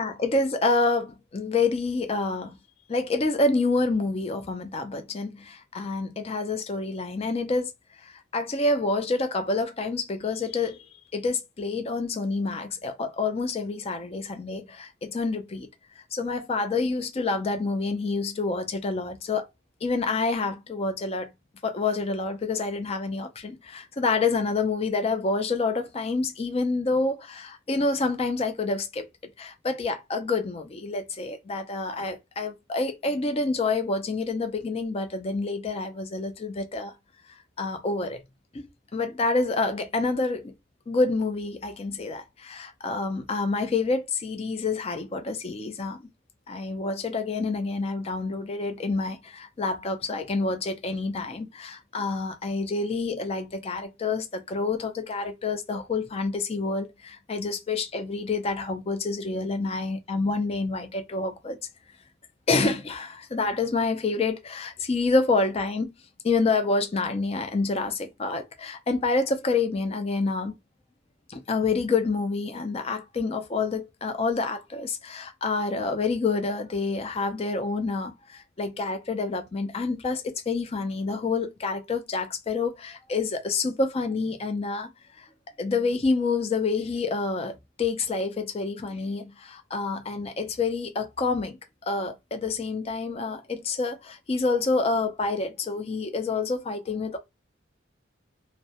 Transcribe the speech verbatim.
Uh, It is a very uh, like it is a newer movie of Amitabh Bachchan, and it has a storyline, and it is actually I watched it a couple of times because it is it is played on Sony Max a- al- almost every Saturday Sunday. It's on repeat. So my father used to love that movie, and he used to watch it a lot. So even I have to watch a lot wa- watch it a lot because I didn't have any option. So that is another movie that I've watched a lot of times, even though you know sometimes I could have skipped it. But yeah, a good movie, let's say that uh, I, I i i did enjoy watching it in the beginning, but then later I was a little bit uh, uh, over it. But that is uh, g- another good movie, I can say that. Um, uh, my favorite series is Harry Potter series. um, I watch it again and again. I've downloaded it in my laptop so I can watch it anytime. uh, I really like the characters, the growth of the characters, the whole fantasy world. I just wish every day that Hogwarts is real and I am one day invited to Hogwarts. So that is my favorite series of all time. Even though I watched Narnia and Jurassic Park and Pirates of Caribbean, again, um, a very good movie, and the acting of all the uh, all the actors are uh, very good. Uh, they have their own uh, like character development, and plus it's very funny. The whole character of Jack Sparrow is uh, super funny, and uh, the way he moves, the way he uh, takes life, it's very funny. Uh, and it's very uh, comic uh, at the same time. Uh, it's uh, he's also a pirate, so he is also fighting with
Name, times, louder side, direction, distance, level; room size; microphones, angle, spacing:
voice 1, 0.0-2.6 2.9-7.7 8.0-10.8 11.1-15.7 16.1-19.5 19.8-21.3 21.6-29.1 29.4-36.9 37.6-38.2 38.5-40.5 40.9-46.0 46.5-61.6 62.5-65.9 66.2-70.5 71.3-84.9 85.2-85.3 85.6-91.6 91.8-97.2, left 3 dB, 30° left, 0.4 m, -28 dB
2.2 x 2.0 x 2.7 m
head